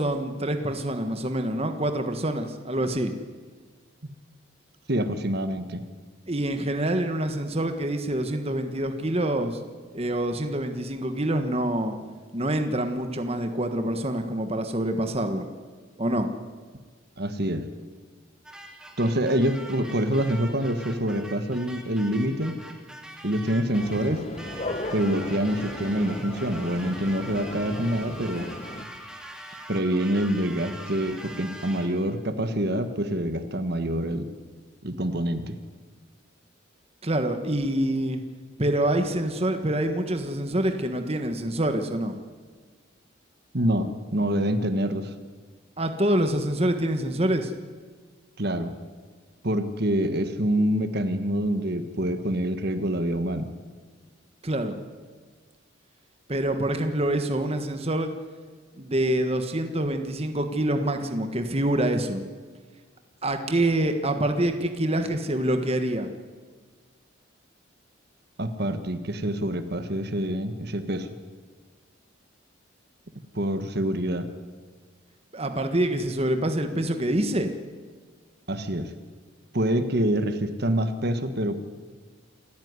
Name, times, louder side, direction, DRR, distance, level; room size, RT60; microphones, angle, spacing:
voice 1, 0.0-3.1 6.3-9.6 9.9-12.0 12.3-15.5 16.0-16.3 37.0-38.2 38.6-42.1 45.8-47.5 54.4-54.8 56.3-58.1 58.8-62.2 63.2-66.1 75.3-77.5, right 1 dB, 30° right, 7 dB, 1.6 m, -26 dB
voice 2, 4.9-5.8 17.2-17.7 19.0-22.6 23.2-24.2 24.9-28.5 29.7-34.2 34.8-35.6 43.5-45.1 48.4-48.7 49.4-53.5 68.4-71.1 73.3-74.3 78.5-78.9 79.5-81.6, right 1 dB, 55° right, 9 dB, 1.6 m, -26 dB
sound 1, 18.4-32.1, right 1 dB, 5° right, 2.5 m, -43 dB
sound 2, 23.7-28.8, left 1 dB, 30° left, 1.6 m, -36 dB
28.0 x 15.0 x 9.7 m, 1.5 s
head